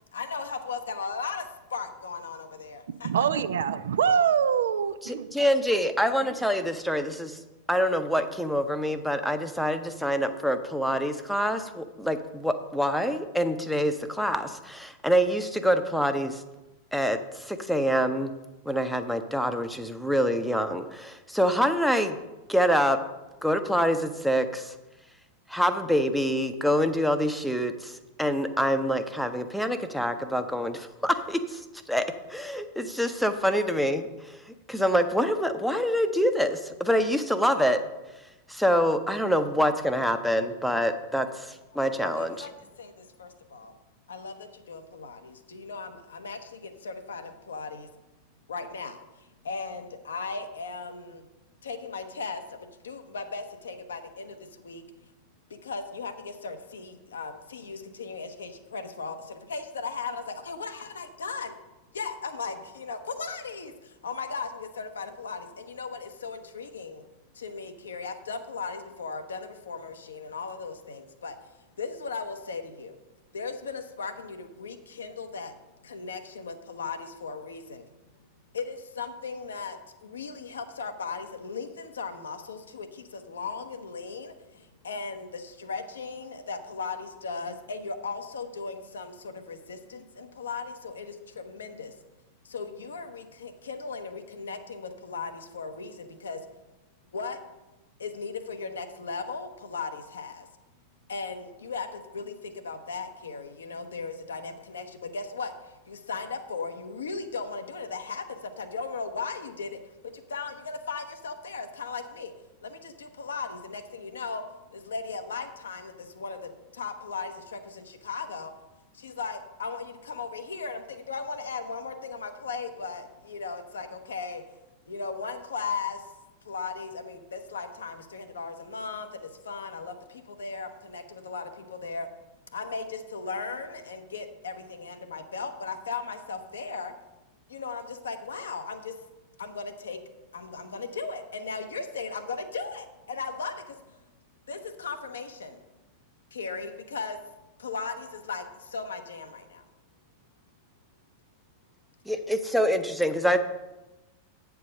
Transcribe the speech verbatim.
I know Health Well's got a lot of spark going on over there. Oh, yeah. Woo! T N G, I want to tell you this story. This is, I don't know what came over me, but I decided to sign up for a Pilates class. Like, what? Why? And today is the class. And I used to go to Pilates at six A M when I had my daughter when she was really young. So how did I get up, go to Pilates at six, have a baby, go and do all these shoots, and I'm like having a panic attack about going to Pilates today. It's just so funny to me because I'm like, what am I, why did I do this? But I used to love it. So I don't know what's going to happen, but that's my challenge. I'd like to say this first of all. I love that you're doing Pilates. Do you know I'm, I'm actually getting certified in Pilates right now. And I am taking my test. I'm going to do my best to take it by the end of this week because you have to get certain C, um, C U's continuing education credits for all the certifications that I have. And I was like, okay, what haven't I done? Yeah, I'm like, you know, Pilates. Oh my gosh, I'm getting certified in Pilates. And you know what is so intriguing to me, Carrie? I've done Pilates before. I've done the reformer machine and all of those things. But this is what I will say to you. There's been a spark in you to rekindle that connection with Pilates for a reason. It is something that really helps our bodies. It lengthens our muscles too. It keeps us long and lean. And the stretching that Pilates does, and you're also doing some sort of resistance in Pilates, so it is tremendous. So you are rekindling and reconnecting with Pilates for a reason, because what is needed for your next level, Pilates has. And you have to really think about that, Carrie. You know, there is a dynamic connection, but guess what? You signed up for it. You really don't want to do it. That happens sometimes. You don't know why you did it, but you found you're going to find yourself there. It's kind of like me. Let me just do Pilates. The next thing you know, this lady at Lifetime, that is one of the top Pilates instructors in Chicago, she's like, I want you to come over here. And I'm thinking, do I want to add one more thing on my plate? But, you know, it's like, okay, you know, one class, Pilates, I mean, this Lifetime is three hundred dollars a month, and it's fun. I love the people there. I'm connected with a lot of people there. I may just to learn and get everything under my belt, but I found myself there, you know, and I'm just like, wow, I'm just, I'm going to take, I'm, I'm going to do it. And now you're saying I'm going to do it. And I love it because this is confirmation, Carrie, because Pilates is like so my jam right now. Yeah, it's so interesting because I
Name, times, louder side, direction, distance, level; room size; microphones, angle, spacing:
voice 1, 0.1-3.4 41.7-43.7 44.1-47.9 48.5-51.2 51.6-54.8 55.6-61.6 61.9-67.0 67.3-71.4 71.8-73.0 73.3-75.5 75.8-77.9 78.5-92.0 92.4-96.4 97.1-97.4 98.0-100.5 101.1-109.8 110.1-112.3 112.6-114.4 114.7-118.5 118.9-124.4 124.9-126.1 126.4-132.1 132.5-136.9 137.5-139.0 139.4-140.0 140.3-143.8 144.5-145.6 146.3-147.2 147.6-149.6, left 4 dB, 70° left, 0.8 m, -37 dB
voice 2, 3.0-5.3, right 7 dB, 65° right, 0.4 m, -24 dB
voice 3, 5.0-7.4 7.7-16.4 16.9-18.3 18.7-22.2 22.5-23.0 23.4-24.7 25.5-31.6 31.9-34.4 34.7-37.8 38.5-42.3 152.1-153.4, equal, ahead, 0.7 m, -26 dB
8.3 x 4.7 x 6.4 m
figure-of-eight pair, 90°, 0 cm